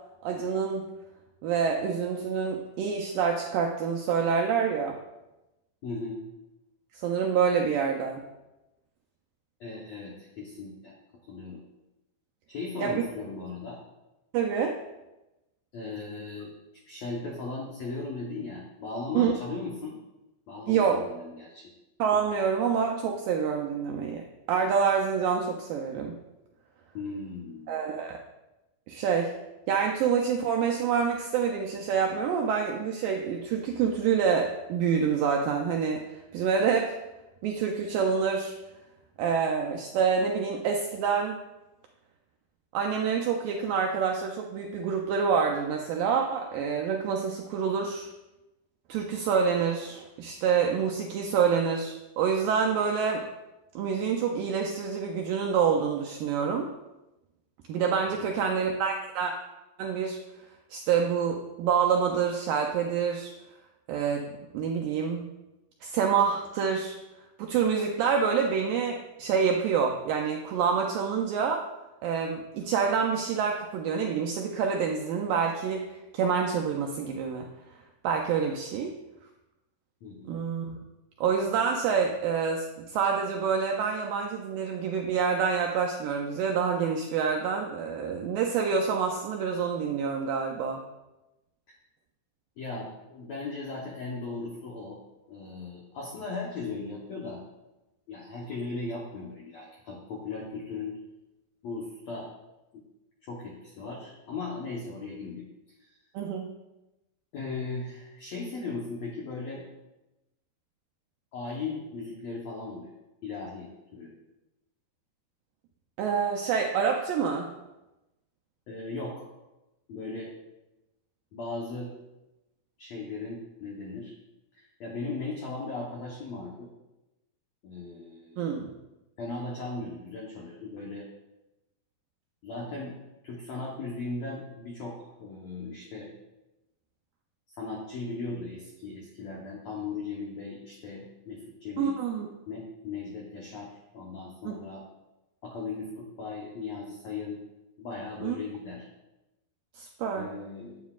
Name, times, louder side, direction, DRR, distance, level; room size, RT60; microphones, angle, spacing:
voice 1, 0.2-0.8 1.4-5.0 6.9-8.2 12.8-13.0 14.3-14.8 19.2-19.3 20.7-21.0 22.0-26.1 27.7-28.2 28.9-29.3 29.7-36.0 36.3-37.0 37.4-38.5 39.2-41.4 42.7-48.1 48.9-53.2 53.8-56.7 57.7-59.3 59.8-60.2 60.7-63.3 63.9-64.3 64.5-65.2 65.8-67.0 67.4-71.6 72.0-75.8 76.1-77.5 78.0-78.9 80.3-80.8 81.2-90.8 106.2-106.5 116.0-117.5 128.4-128.7 141.8-142.3 144.5-144.6 148.2-148.4 149.8-150.3, right 6 dB, 85° right, 1 dB, 1.9 m, -27 dB
voice 2, 5.8-6.2 9.6-10.9 11.3-11.6 12.5-13.8 15.7-16.5 16.9-20.0 20.5-21.7 26.9-27.7 58.2-58.6 80.0-80.3 91.7-91.8 92.6-95.0 95.3-97.4 98.1-101.0 101.6-102.3 102.7-102.8 103.2-105.5 107.3-109.6 111.3-112.9 113.2-114.1 118.7-119.3 119.9-120.3 121.3-121.9 122.8-124.1 124.5-126.7 127.6-128.4 129.2-131.1 132.4-133.0 133.2-136.1 137.6-142.0 142.5-144.9 145.4-147.4 147.8-148.9 150.1-150.8, left 3 dB, 90° left, -2 dB, 1.5 m, -37 dB
9.3 x 8.0 x 2.4 m, 0.99 s
omnidirectional pair, 4.5 m